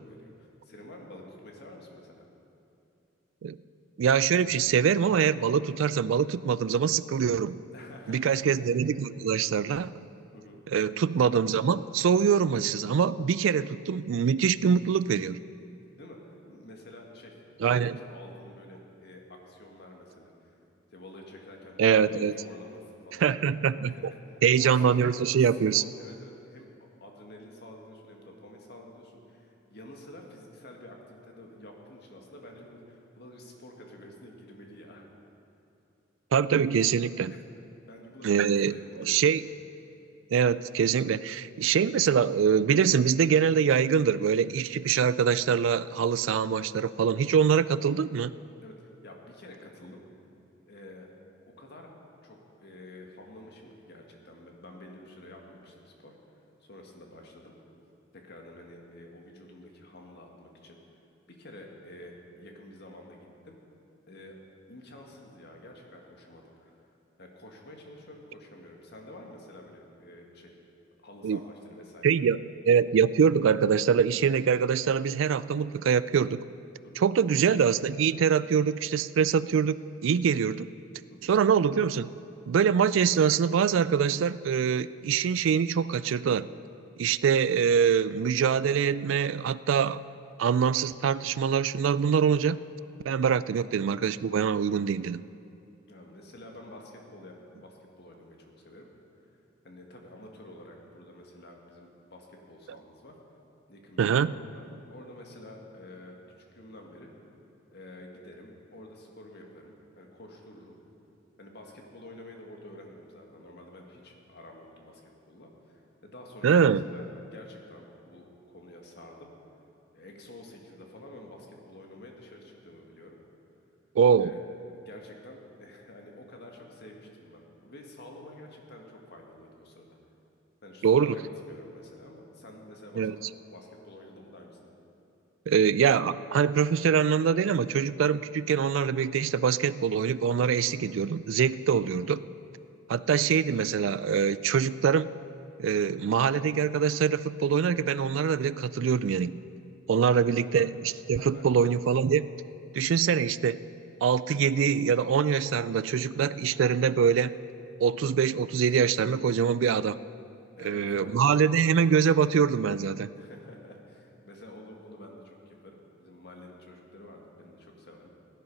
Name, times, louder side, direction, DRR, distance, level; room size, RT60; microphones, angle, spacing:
voice 1, 0.0-2.3 7.7-8.5 10.3-10.6 14.8-14.9 15.9-20.5 20.9-23.2 23.8-25.4 25.7-26.7 27.0-35.1 37.3-37.4 37.9-38.3 38.7-39.2 48.6-50.0 50.7-51.1 51.5-51.9 52.2-56.2 56.6-57.5 58.1-60.8 61.3-63.6 64.1-64.4 64.7-66.8 67.2-70.5 71.0-72.1 76.8-77.1 81.1-81.4 95.9-97.4 97.6-98.9 99.2-99.3 99.6-103.1 103.7-106.2 106.5-107.1 107.7-110.8 111.4-117.1 117.3-119.3 119.9-123.2 124.2-124.4 124.7-130.0 130.6-131.2 131.5-133.2 133.5-134.7 150.0-150.5 151.3-151.5 160.6-161.2 163.1-168.1, left 1 dB, 60° left, 1 dB, 1.9 m, -49 dB
voice 2, 4.0-7.6 8.1-9.9 10.7-15.4 17.6-18.0 21.8-22.3 23.2-24.1 24.4-25.8 36.3-37.3 38.2-39.4 40.3-48.3 71.2-71.4 72.0-72.4 72.7-76.4 77.0-80.7 81.3-82.1 82.5-86.5 87.0-90.0 90.4-92.6 93.1-95.2 104.0-104.3 116.4-116.8 124.0-124.3 130.8-131.2 133.0-133.2 135.5-142.2 142.9-145.1 145.6-149.3 149.9-152.3 152.7-153.6 154.0-157.3 157.8-160.0 160.6-163.1, right 7 dB, 80° right, 18 dB, 0.3 m, -24 dB
16.5 x 10.5 x 5.5 m, 2.7 s
head